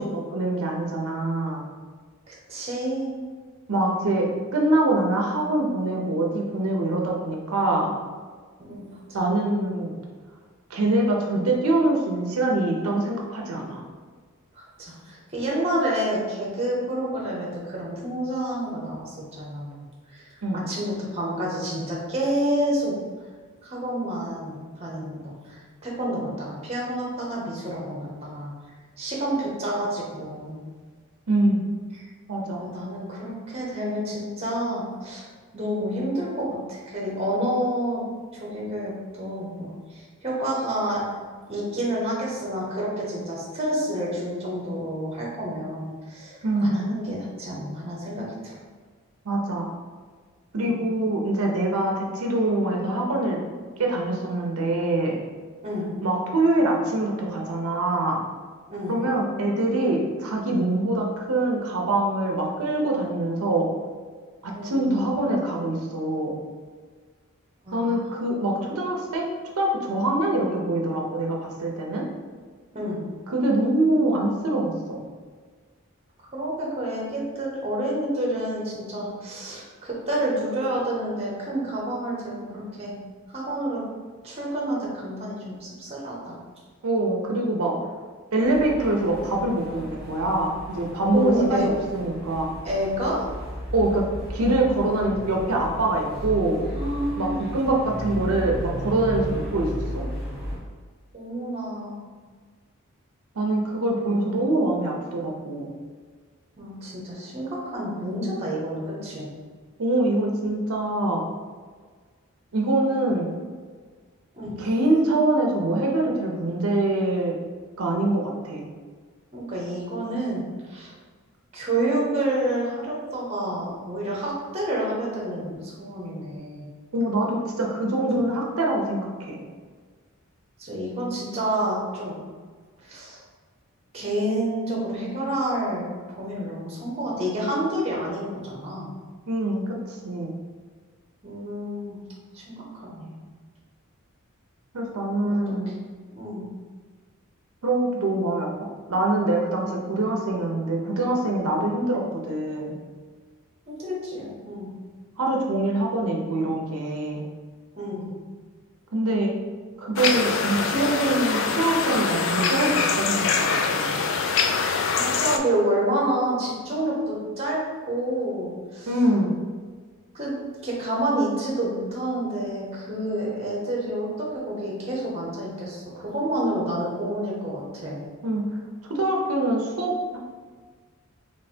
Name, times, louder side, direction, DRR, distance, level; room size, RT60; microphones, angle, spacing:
voice 1, 0.0-1.6 3.7-7.9 9.1-9.9 10.7-13.8 20.4-20.6 31.3-31.6 32.3-32.6 46.4-46.9 49.2-49.7 50.5-53.4 53.8-55.2 56.0-58.3 58.9-63.7 64.4-66.4 67.7-69.3 69.5-72.0 73.3-75.0 86.8-87.7 88.3-92.5 93.7-94.0 94.3-96.6 97.2-97.3 97.5-100.1 103.4-105.7 109.8-111.3 112.5-113.3 114.6-117.4 117.8-118.7 126.9-129.4 139.3-140.3 144.7-145.8 147.6-152.7 155.2-157.2 158.9-159.3 159.8-164.0 168.9-169.3 178.2-178.4 178.9-180.2, right 2 dB, 85° right, 0 dB, 0.6 m, -24 dB
voice 2, 2.3-3.1 8.6-9.0 14.5-22.9 23.6-28.5 29.0-30.6 32.6-35.3 35.5-38.0 38.3-41.1 41.5-46.4 46.6-48.6 50.6-50.8 55.6-55.9 58.7-59.0 64.5-65.1 67.6-68.0 72.7-73.0 76.3-82.9 83.3-83.8 84.2-86.3 91.1-91.7 92.6-93.3 96.7-97.4 101.1-102.0 104.1-104.3 106.6-109.3 114.3-114.6 119.3-120.9 121.5-126.7 128.1-128.2 130.6-132.2 132.8-133.2 133.9-135.9 136.2-138.9 141.2-142.1 142.3-143.1 146.2-146.5 153.7-154.7 157.7-158.1 164.9-168.9 170.1-178.0, right 1 dB, 30° right, -3 dB, 0.9 m, -29 dB
sound 1, 88.4-100.6, equal, ahead, 1.4 m, -35 dB
sound 2, 160.0-165.4, left 5 dB, 60° left, 0.3 m, -24 dB
3.3 x 3.1 x 4.2 m, 1.5 s
head